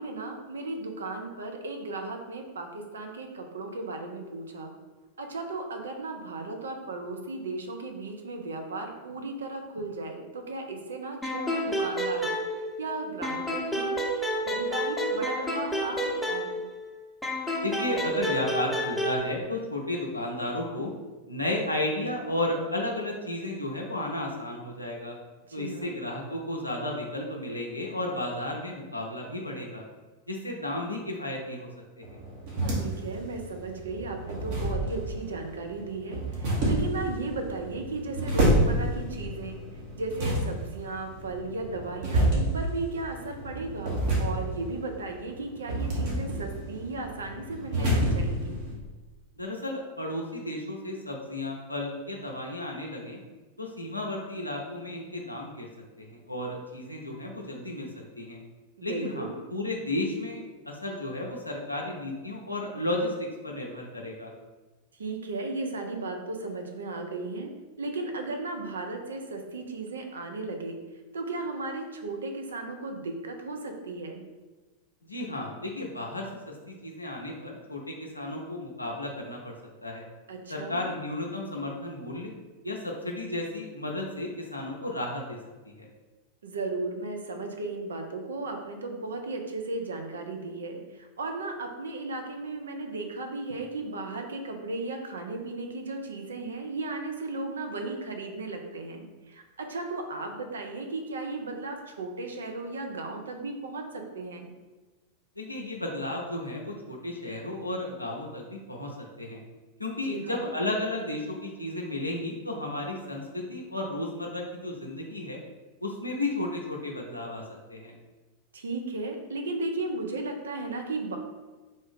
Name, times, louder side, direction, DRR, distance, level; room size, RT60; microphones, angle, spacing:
voice 1, 0.0-4.7 5.2-14.0 14.4-16.6 25.5-26.0 32.8-39.6 39.9-43.9 44.2-48.6 58.8-59.3 64.9-67.5 67.8-74.2 80.3-80.8 86.4-104.5 110.0-110.5 118.5-121.2, right 3 dB, 70° right, 4 dB, 0.5 m, -35 dB
sound 1, 11.2-12.9 13.2-16.8 17.2-19.2, equal, ahead, 0.7 m, -30 dB
voice 2, 17.6-20.9 21.3-25.2 25.5-29.8 30.3-31.7 32.0-32.2 49.4-53.2 53.6-55.7 56.0-57.9 58.1-58.4 58.8-64.3 75.0-76.3 76.7-79.5 79.8-80.0 80.5-82.3 82.6-85.4 85.6-85.9 105.4-109.4 109.8-115.4 115.8-117.4 117.7-117.9, left 1 dB, 85° left, -1 dB, 0.4 m, -33 dB
lazer tennis, 32.0-48.7, right 1 dB, 50° right, 1.1 m, -29 dB
3.7 x 2.5 x 3.5 m, 1.2 s
figure-of-eight pair, 90°, 0 cm